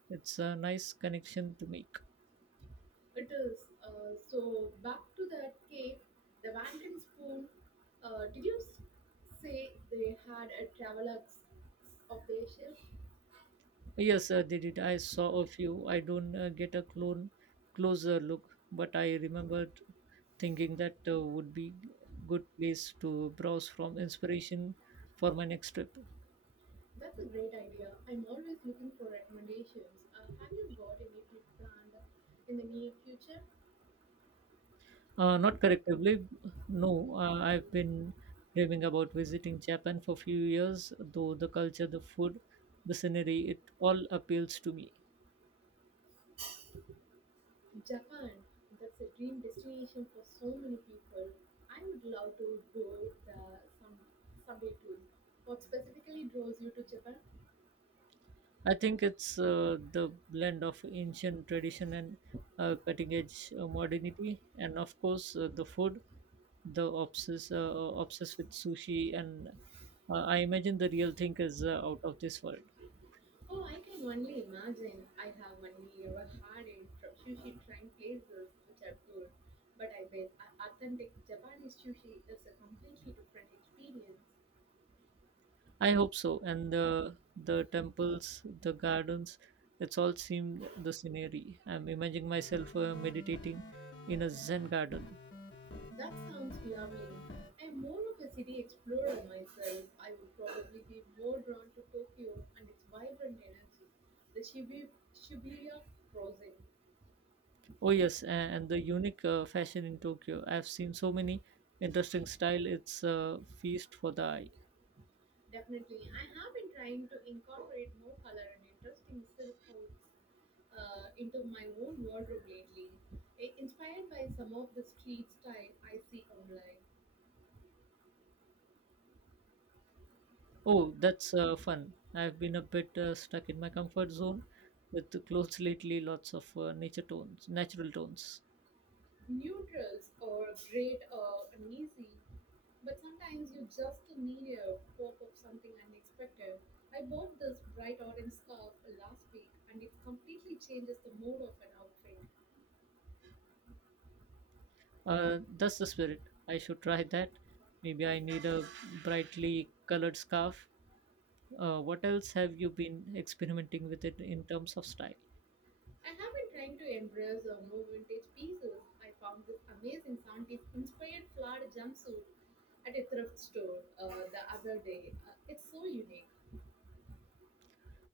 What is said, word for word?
It's a nice connection to make. It is. Uh, so back to that cave, the wandering spoon. Uh, did you s- say they had a travelers of their ship? Yes, uh, they did. I saw a few. I don't uh, get a clone closer look, but I remembered thinking that uh, would be good place to browse from inspiration for my next trip. That's a great idea. I'm always looking for recommendations. Uh, have you got any trip planned in the near future? Uh, not correctly. No, uh, I've been dreaming about visiting Japan for a few years, though the culture, the food, the scenery, it all appeals to me. Japan. That's a dream destination for so many people. I would love to go there some someday too. What specifically draws you to Japan? I think it's uh, the blend of ancient tradition and uh, cutting edge uh, modernity, and of course, uh, the food, the obsess, uh, obsessed with sushi, and uh, I imagine the real thing is uh, out of this world. Oh, I can only imagine. I have only ever had it from sushi trying places which are good, but I bet a- authentic Japanese sushi is a completely different experience. I hope so. And the the temples, the gardens, it's all seemed the scenery. I'm imagining myself uh, meditating in a Zen garden. That sounds lovely. I'm more of a city explorer myself. I would probably be more drawn to Tokyo and its vibrant energy. The Shibuya, Shibuya crossing. Oh yes, a- and the unique uh, fashion in Tokyo. I've seen so many interesting style. It's a feast for the eye. Definitely. I have been trying to incorporate more color and interesting silk coats uh, into my own wardrobe lately, I- inspired by some of the street style I see online. Oh, that's uh, fun. I've been a bit uh, stuck in my comfort zone with the clothes lately. Lots of uh, nature tones, natural tones. Neutrals are great uh, and easy, but sometimes you just need a pop of something unexpected. I bought this bright orange scarf last week and it completely changes the mood of an outfit. Uh, that's the spirit. I should try that. Maybe I need a brightly colored scarf. Uh, what else have you been experimenting with it in terms of style? I have been trying to embrace uh, more vintage pieces. I found this amazing seventies inspired flowered jumpsuit at a thrift store uh, the other day. Uh, it's so unique.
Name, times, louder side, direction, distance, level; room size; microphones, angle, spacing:
voice 1, 0.1-1.8 14.0-17.3 17.7-18.4 18.7-19.7 20.4-24.7 25.2-26.0 30.3-30.4 35.2-38.1 38.5-42.4 42.8-44.9 58.6-62.2 62.6-66.0 66.6-69.5 70.1-72.6 85.8-89.4 89.8-93.6 94.1-95.2 107.8-111.4 111.8-114.5 130.7-134.4 134.9-138.4 155.1-156.2 156.5-157.3 157.8-160.6 161.5-165.1, right 6 dB, 65° right, 0.3 m, -35 dB
voice 2, 3.2-3.5 3.8-5.9 6.4-7.5 8.0-8.6 9.4-11.2 12.1-12.7 27.0-29.9 30.1-30.3 30.5-31.0 31.6-31.7 32.5-33.4 35.5-35.6 46.4-46.6 47.7-48.4 49.2-50.0 50.4-51.3 51.7-53.6 54.5-54.9 55.5-56.7 57.1-57.2 73.5-78.5 78.8-79.3 79.8-80.3 80.6-81.1 81.4-82.2 82.8-83.1 83.8-84.0 90.6-90.8 95.9-97.3 97.6-101.7 101.9-102.4 102.9-103.5 104.4-104.9 105.3-105.8 106.1-106.5 115.5-118.5 118.8-119.9 120.7-122.9 123.4-124.7 125.1-126.0 126.4-126.7 139.3-141.9 142.8-145.1 145.6-145.7 146.2-146.6 146.9-149.1 150.1-150.9 151.2-151.5 166.0-169.4 169.7-172.2 172.8-175.1 175.5-176.2, right 3 dB, 30° right, 0.7 m, -44 dB
sound 1, 92.3-97.5, left 2 dB, 85° left, 0.8 m, -49 dB
2.8 x 2.4 x 2.5 m
head